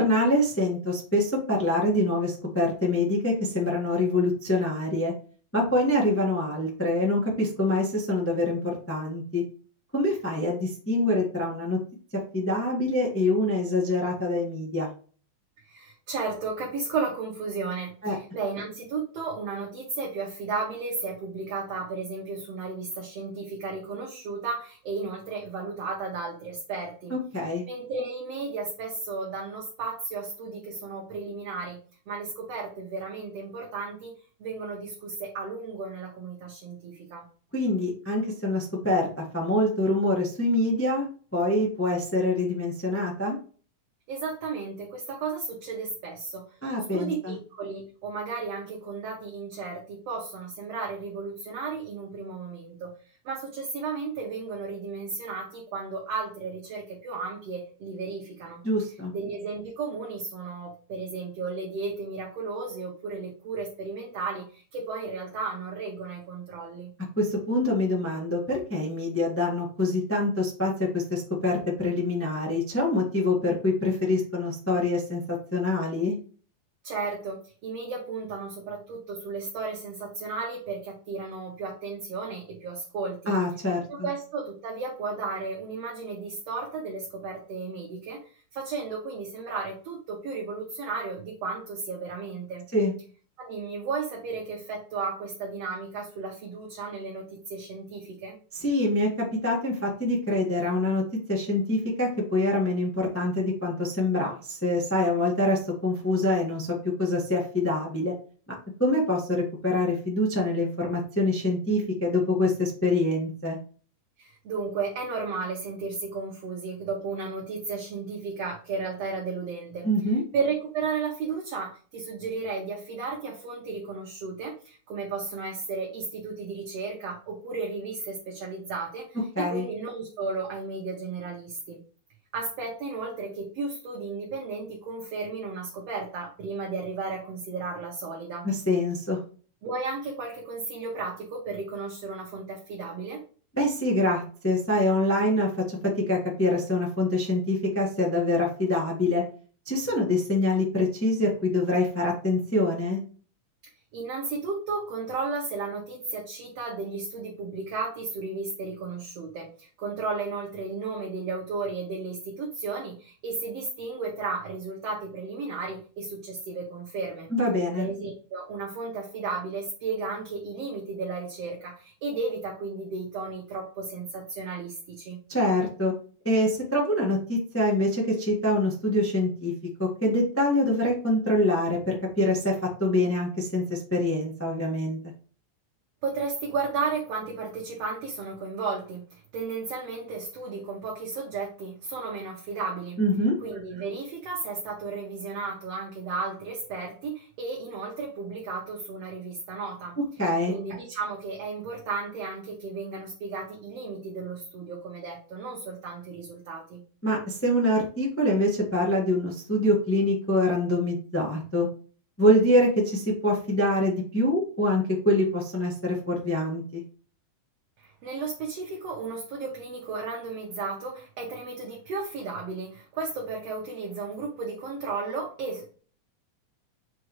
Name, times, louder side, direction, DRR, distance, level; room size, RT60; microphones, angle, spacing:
voice 1, 0.0-5.1 5.5-9.4 9.9-11.8 12.3-14.9 18.0-18.2 27.1-27.6 37.5-43.4 46.6-47.3 58.6-59.1 67.2-75.2 75.5-76.2 83.3-84.1 92.7-92.9 98.5-101.0 101.3-108.1 108.8-113.6 119.8-120.2 129.3-129.6 138.4-139.2 143.6-149.2 149.6-153.0 167.3-167.9 175.3-175.9 176.2-179.5 179.8-182.5 182.8-185.0 193.0-193.4 200.2-200.5 207.0-211.7 212.2-216.8, left 1 dB, 10° left, -2 dB, 0.6 m, -25 dB
voice 2, 15.6-27.1 27.7-31.8 32.1-34.1 34.4-37.3 44.1-46.6 46.9-52.9 53.3-58.6 59.1-66.9 76.8-83.4 83.9-92.7 93.4-98.4 114.2-119.9 120.3-131.8 132.3-138.5 139.6-143.2 153.9-167.3 167.8-175.2 186.0-193.0 193.4-200.0 200.5-206.8 217.8-225.8, right 4 dB, 65° right, -1 dB, 2.0 m, -34 dB
7.5 x 4.9 x 3.1 m, 0.40 s
omnidirectional pair, 3.5 m